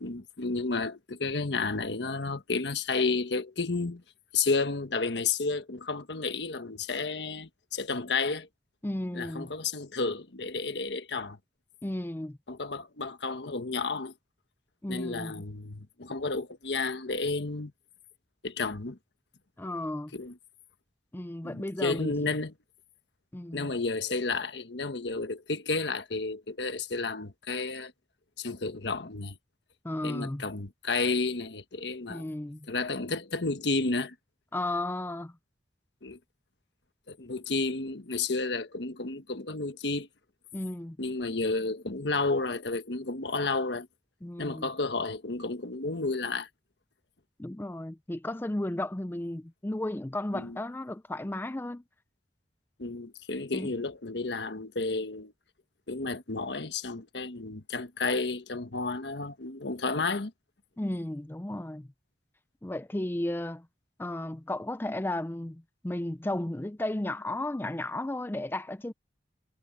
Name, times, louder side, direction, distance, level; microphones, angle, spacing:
voice 1, 0.0-4.0 4.3-8.5 9.1-11.4 12.5-14.1 14.9-17.7 18.4-19.0 20.1-20.4 21.4-22.5 23.5-27.9 28.4-29.4 30.0-32.3 32.7-34.1 36.0-36.2 37.1-40.1 41.0-43.9 44.4-46.5 50.3-50.6 52.8-55.3 55.9-60.3, left 3 dB, 80° left, 1.4 m, -31 dB
voice 2, 8.8-9.5 11.8-12.4 14.8-15.4 19.6-20.1 21.1-22.3 23.3-23.7 29.8-30.4 32.1-32.7 34.5-35.3 40.5-41.0 44.2-44.7 47.4-51.8 53.5-53.7 60.8-61.9 62.6-63.7 64.0-68.9, left 1 dB, 10° left, 0.4 m, -34 dB
head